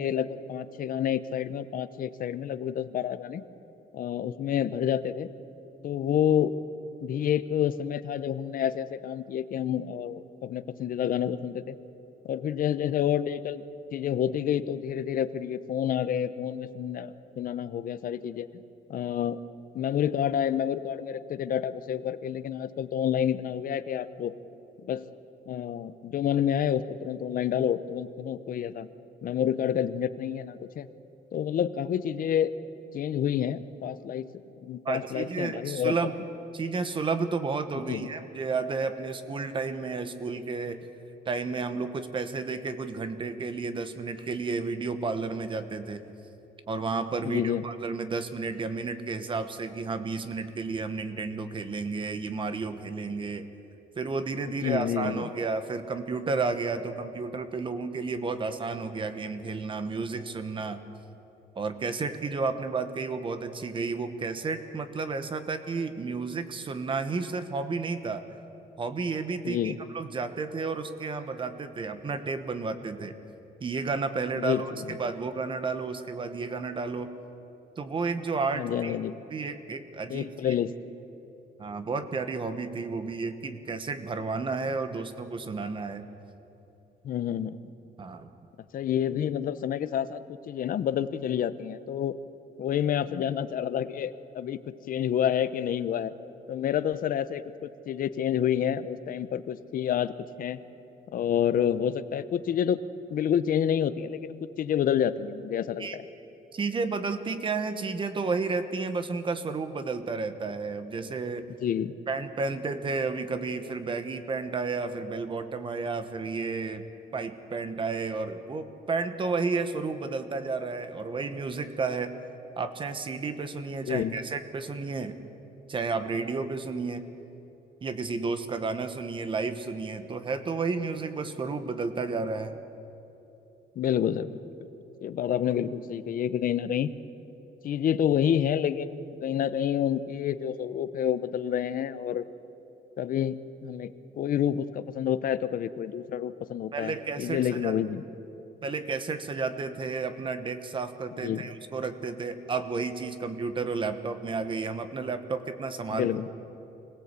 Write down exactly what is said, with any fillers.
लगभग पाँच छः गाने एक साइड में और पाँच छः एक साइड में, लगभग दस बारह गाने उसमें भर जाते थे। तो वो भी एक समय था जब हमने ऐसे ऐसे काम किए कि हम अपने पसंदीदा गानों को सुनते थे। और फिर जैसे जैसे और डिजिटल चीज़ें होती गई तो धीरे धीरे फिर ये फ़ोन आ गए, फ़ोन में सुनना सुनाना हो गया सारी चीज़ें। मेमोरी कार्ड आए, मेमोरी कार्ड में रखते थे डाटा को सेव करके, लेकिन आजकल तो ऑनलाइन इतना हो गया है कि आपको बस आ, जो मन में आए उसको तुरंत ऑनलाइन डालो, तुरंत सुनो, कोई ऐसा मेमोरी कार्ड का झंझट नहीं है ना कुछ है। तो मतलब काफ़ी चीज़ें चेंज हुई हैं पास्ट लाइफ पास्ट लाइफ से हमारी। सुलभ चीज़ें सुलभ तो बहुत हो गई हैं। मुझे याद है अपने स्कूल टाइम में, स्कूल के टाइम में हम लोग कुछ पैसे दे के कुछ घंटे के लिए, दस मिनट के लिए वीडियो पार्लर में जाते थे और वहाँ पर वीडियो पार्लर में दस मिनट या मिनट के हिसाब से कि हाँ बीस मिनट के लिए हम निंटेंडो खेलेंगे, ये मारियो खेलेंगे। फिर वो धीरे धीरे आसान हो गया, फिर कंप्यूटर आ गया तो कंप्यूटर पे लोगों के लिए बहुत आसान हो गया गेम खेलना, म्यूज़िक सुनना। और कैसेट की जो आपने बात कही वो बहुत अच्छी कही। वो कैसेट मतलब ऐसा था कि म्यूज़िक सुनना ही सिर्फ हॉबी नहीं था, हॉबी ये भी थी कि हम लोग जाते थे और उसके यहाँ बताते थे, अपना टेप बनवाते थे कि ये गाना पहले डालो, उसके बाद वो गाना डालो, उसके बाद ये गाना डालो। तो वो एक जो आर्ट थी, एक एक अजीब प्लेलिस्ट, हाँ बहुत प्यारी हॉबी थी वो भी, एक कि कैसेट भरवाना है और दोस्तों को सुनाना है। हाँ अच्छा, ये भी मतलब समय के साथ साथ कुछ चीज़ें ना बदलती चली जाती हैं। तो वही मैं आपसे जानना चाह रहा था कि अभी कुछ चेंज हुआ है कि नहीं हुआ है। तो मेरा तो सर ऐसे कुछ कुछ चीज़ें चेंज हुई हैं, उस टाइम पर कुछ थी, आज कुछ हैं। और हो सकता है कुछ चीज़ें तो बिल्कुल चेंज नहीं होती हैं, लेकिन कुछ चीज़ें बदल जाती हैं, मुझे ऐसा लगता है। चीजें बदलती क्या है, चीजें तो वही रहती हैं, बस उनका स्वरूप बदलता रहता है। अब जैसे जी पैंट पहनते थे अभी कभी, फिर बैगी पैंट आया, फिर बेल बॉटम आया, फिर ये पाइप पैंट आए, और वो पैंट तो वही है, स्वरूप बदलता जा रहा है। और वही म्यूजिक का है, आप चाहे सीडी पे सुनिए, चाहे जी कैसेट पे सुनिए, चाहे आप रेडियो पे सुनिए या किसी दोस्त का गाना सुनिए, लाइव सुनिए, तो है तो वही म्यूजिक, बस स्वरूप बदलता जा रहा है। बिल्कुल सर, ये बात आपने बिल्कुल सही कही है कि कहीं ना कहीं चीज़ें तो वही हैं, लेकिन कहीं ना कहीं उनके जो स्वरूप है वो बदल रहे हैं। और कभी हमें कोई रूप उसका पसंद होता है तो कभी कोई दूसरा रूप पसंद होता पहले है, चीज़ें कैसेट लेकिन वही सजाते हैं। पहले कैसेट सजाते थे, अपना डेस्क साफ करते जी थे, उसको रखते थे। अब वही चीज कंप्यूटर और लैपटॉप में आ गई, हम अपना लैपटॉप कितना संभाल बिल्कुल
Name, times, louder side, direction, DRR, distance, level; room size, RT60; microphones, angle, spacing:
voice 1, 0.0-3.4 3.9-5.3 5.8-6.5 7.0-11.7 12.2-13.6 13.9-18.6 18.9-19.4 19.7-24.3 24.8-25.0 25.5-28.9 29.2-30.9 31.3-32.5 32.9-34.3 34.6-36.0 37.9-38.1 47.2-47.6 54.6-55.3 69.4-69.8 74.4-75.0 78.6-79.2 80.1-80.7 87.0-87.6 88.7-92.2 92.6-94.6 94.9-96.1 96.5-100.6 101.1-102.8 103.1-106.0 111.6-111.9 123.9-124.2 133.8-134.4 135.0-136.9 137.6-142.2 143.0-148.0 151.2-151.5 155.9-156.3, left 9 dB, 55° left, 13 dB, 0.8 m, -28 dB
voice 2, 34.8-36.1 36.5-40.9 41.3-46.0 46.7-53.5 54.0-60.8 61.5-68.2 68.8-73.1 73.6-77.1 77.8-79.0 79.3-80.3 81.6-86.1 88.0-88.3 105.8-106.0 106.5-111.5 112.1-116.8 117.1-122.1 122.6-125.1 125.7-127.0 127.8-132.5 146.7-147.8 148.6-156.1, right 4 dB, 30° right, 10 dB, 1.2 m, -32 dB
25.5 x 17.5 x 8.3 m, 2.9 s
cardioid pair, 170°, 18 cm